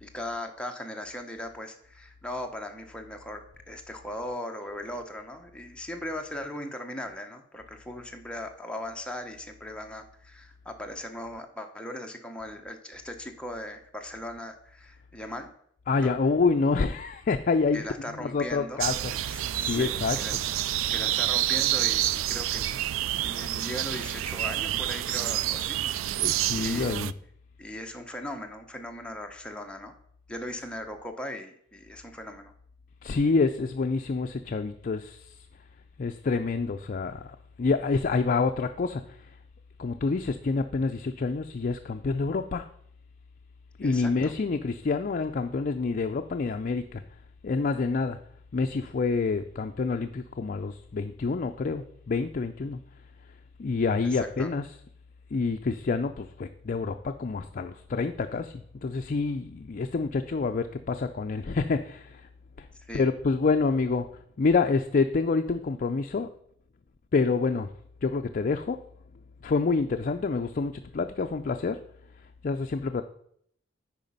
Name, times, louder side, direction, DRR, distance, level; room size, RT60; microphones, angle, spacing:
voice 1, 0.0-15.5 16.0-16.1 17.7-19.9 20.2-20.3 20.9-22.9 23.2-26.2 26.5-26.9 27.6-29.9 30.3-32.5 43.8-44.3 54.4-54.5 62.9-63.1, left 1 dB, 5° left, 3 dB, 0.9 m, -39 dB
voice 2, 15.9-19.3 19.6-20.4 26.2-27.1 33.0-35.5 36.0-39.4 39.8-42.7 43.8-47.0 47.4-48.2 48.5-52.8 53.6-54.7 55.3-62.3 62.6-62.7 62.9-64.1 64.4-66.3 67.1-67.7 68.0-68.8 69.4-71.8 72.2-73.0, left 4 dB, 45° left, 6 dB, 0.4 m, -27 dB
sound 1, 18.8-27.1, right 13 dB, 85° right, 0.3 m, -28 dB
9.0 x 5.1 x 5.4 m, 0.67 s
head